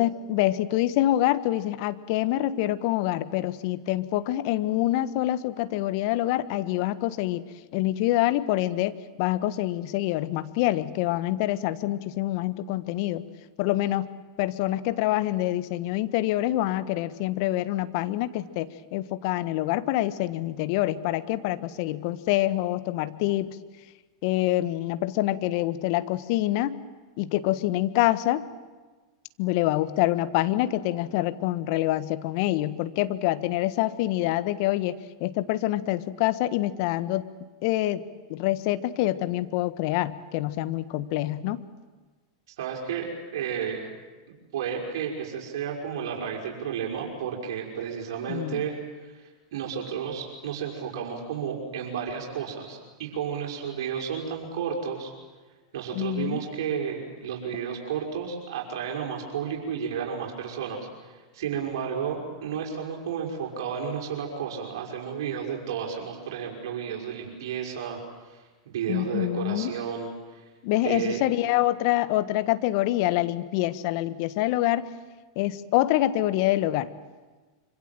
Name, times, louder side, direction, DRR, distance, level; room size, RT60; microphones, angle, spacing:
voice 1, 0.0-7.4 7.7-8.9 9.2-13.3 13.6-14.1 14.4-23.6 24.2-26.8 27.2-28.5 29.4-37.3 37.6-38.0 38.3-41.6 48.3-48.7 55.9-56.4 68.9-69.7 70.6-74.9 75.3-76.9, left 15 dB, 55° left, 13 dB, 1.3 m, -26 dB
voice 2, 42.6-43.8 44.5-48.7 49.0-49.1 49.5-55.1 55.7-68.0 68.3-68.4 68.7-70.4 70.8-71.2, right 7 dB, 65° right, 0 dB, 5.7 m, -32 dB
26.0 x 25.5 x 7.8 m, 1.3 s
hypercardioid pair, 100°, 2 cm